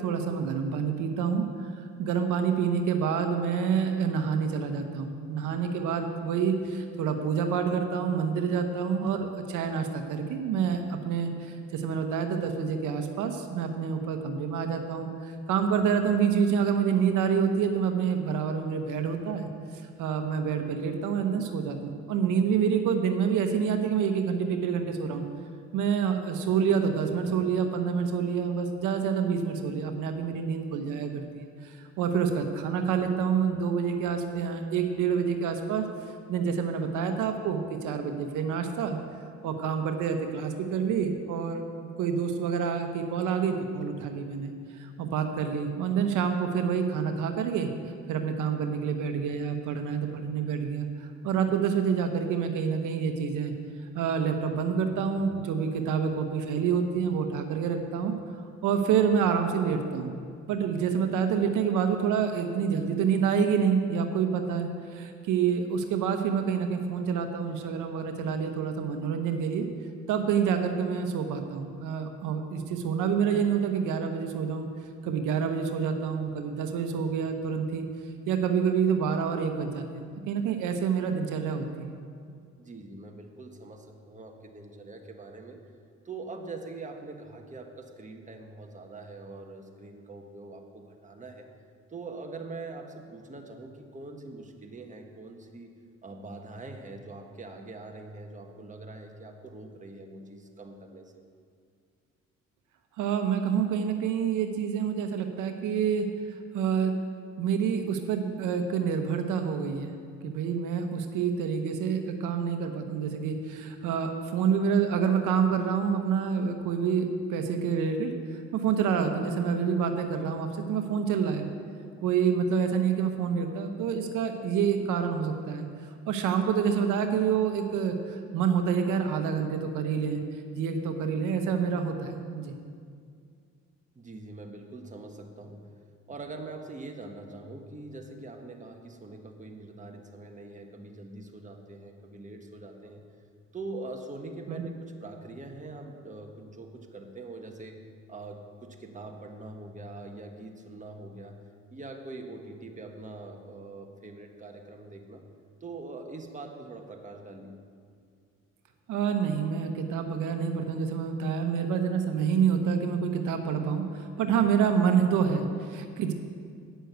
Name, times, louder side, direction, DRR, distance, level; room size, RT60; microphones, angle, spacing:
voice 1, 0.0-19.5 20.0-25.2 25.7-35.8 36.3-39.0 39.4-41.6 42.0-47.7 48.1-53.5 53.9-58.1 58.4-60.1 60.5-69.7 70.1-74.7 75.0-77.8 78.3-81.9 103.0-106.1 106.5-106.9 107.4-109.9 110.2-121.5 122.0-130.2 130.5-132.5 144.5-144.6 158.9-166.1, right 7 dB, 90° right, 6 dB, 0.9 m, -27 dB
voice 2, 82.6-85.6 86.0-91.5 91.9-95.7 96.0-101.2 133.9-135.7 136.1-143.1 143.5-151.4 151.7-155.2 155.6-157.6, right 3 dB, 25° right, 3 dB, 1.3 m, -43 dB
9.1 x 6.5 x 8.0 m, 2.2 s
cardioid pair, 90°, 30 cm